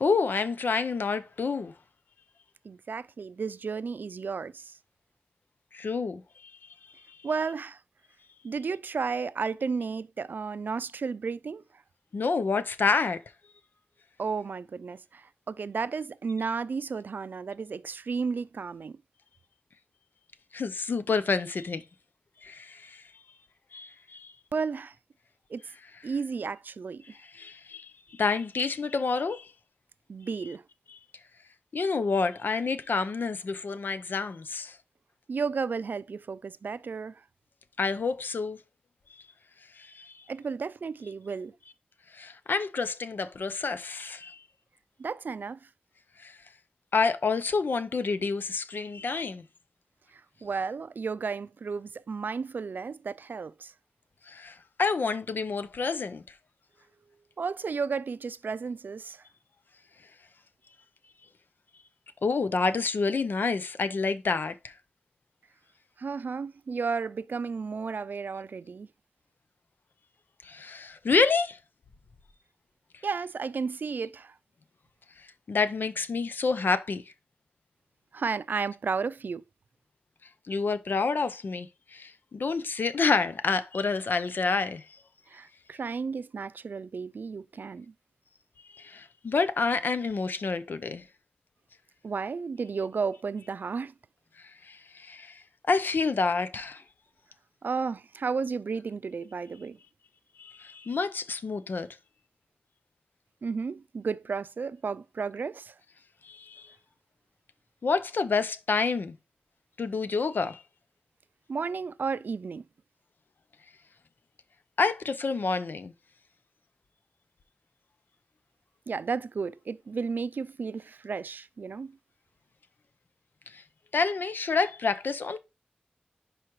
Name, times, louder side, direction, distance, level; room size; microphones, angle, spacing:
voice 1, 0.0-1.7 5.7-6.5 7.1-7.2 12.1-13.2 20.5-21.8 22.4-23.0 23.7-24.3 27.3-27.9 28.2-29.5 31.7-34.8 37.8-38.6 39.8-40.2 42.1-44.4 46.2-46.4 46.9-49.4 54.3-56.2 62.2-64.7 70.4-71.6 75.2-77.0 80.5-84.9 88.7-91.0 94.6-95.4 95.7-96.8 100.4-101.9 106.2-106.7 107.8-109.1 109.8-110.6 114.8-115.9 123.5-123.6 123.9-125.4, left 4 dB, 85° left, 0.7 m, -28 dB
voice 2, 2.6-4.8 7.2-7.8 8.4-11.6 14.2-19.0 24.5-25.0 25.5-25.6 26.0-27.0 30.1-30.6 35.3-37.2 40.3-41.5 45.0-45.7 50.1-53.7 57.4-59.2 66.0-68.9 73.0-74.3 78.1-79.4 85.3-87.9 92.0-93.9 97.6-99.8 103.4-105.7 111.5-112.7 118.9-122.0, right 5 dB, 80° right, 0.3 m, -33 dB
10.5 x 4.9 x 3.1 m
wide cardioid pair, 85°, 3 cm